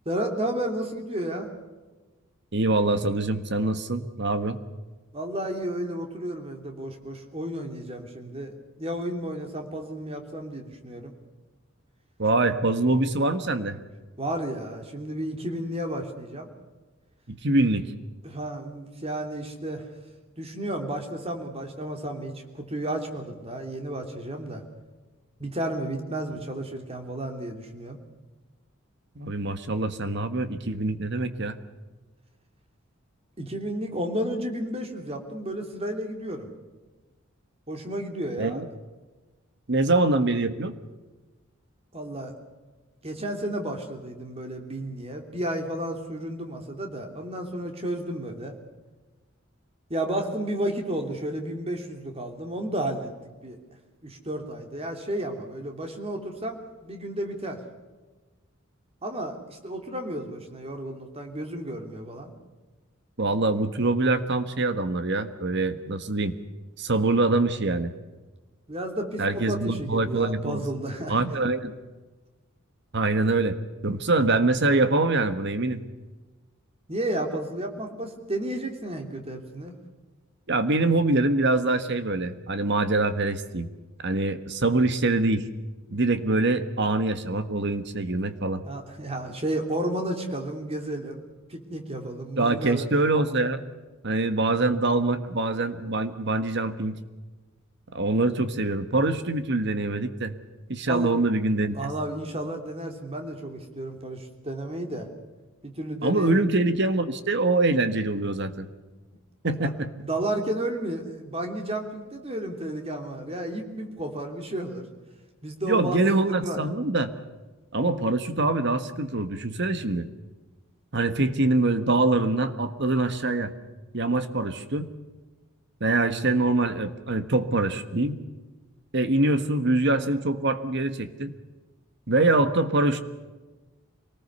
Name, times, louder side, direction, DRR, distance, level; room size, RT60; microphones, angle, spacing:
voice 1, 0.0-1.5 5.1-11.1 14.2-16.5 18.2-19.9 20.4-24.6 25.4-28.0 33.4-36.5 37.7-38.6 41.9-42.3 43.0-48.6 49.9-53.1 53.4-53.6 54.0-57.6 59.0-62.3 68.7-71.2 76.9-79.7 88.6-91.2 91.5-92.9 100.9-101.1 101.7-105.1 105.6-106.4 109.6-114.8 115.4-116.6, right 1 dB, 30° right, 4 dB, 3.0 m, -32 dB
voice 2, 2.5-4.6 12.2-13.8 17.3-17.9 29.2-31.6 38.4-38.6 39.7-40.7 63.2-66.3 66.8-67.9 69.2-70.6 71.1-71.7 72.9-73.6 73.8-75.8 80.5-83.7 84.0-85.4 85.9-88.6 92.4-93.6 94.0-97.0 97.9-100.3 100.7-101.8 106.0-108.7 109.4-109.9 115.6-117.1 117.7-120.1 120.9-123.5 123.9-124.9 125.8-128.2 128.9-131.3 132.1-133.0, right 2 dB, 55° right, 10 dB, 1.5 m, -24 dB
25.5 x 19.0 x 6.8 m, 1.2 s
head